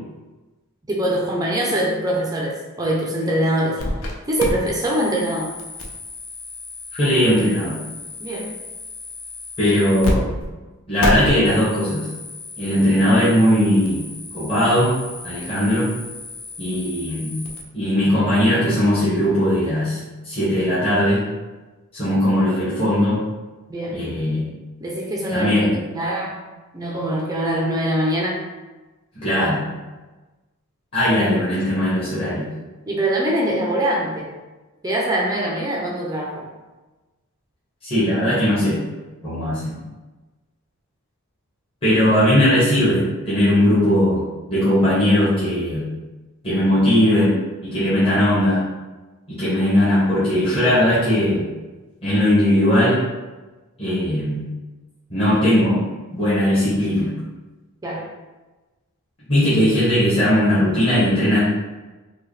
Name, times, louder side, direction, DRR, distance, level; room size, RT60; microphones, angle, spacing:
voice 1, 0.9-3.8 4.3-5.5 8.2-8.5 23.7-24.0 24.8-26.4 26.7-28.4 32.9-34.3 34.8-36.5 57.8-58.0, right 1 dB, 15° right, -2 dB, 0.5 m, -23 dB
sound 1, 3.8-4.1 4.4-10.1 10.4-10.5 11.0-17.6, left 1 dB, 65° left, 0.6 m, -31 dB
voice 2, 6.9-7.8 9.6-10.3 10.9-12.1 12.6-14.0 14.3-14.9 15.2-15.9 16.6-17.3 17.7-20.0 20.2-21.2 21.9-23.2 23.9-24.5 25.3-25.7 29.1-29.6 30.9-32.5 37.8-38.8 39.2-39.8 41.8-45.9 46.4-47.3 47.6-48.6 49.3-51.5 52.0-53.0 53.8-54.4 55.1-55.8 56.1-57.1 59.3-61.4, left 1 dB, 25° left, -11 dB, 1.1 m, -18 dB
4.6 x 2.2 x 3.1 m, 1.2 s
head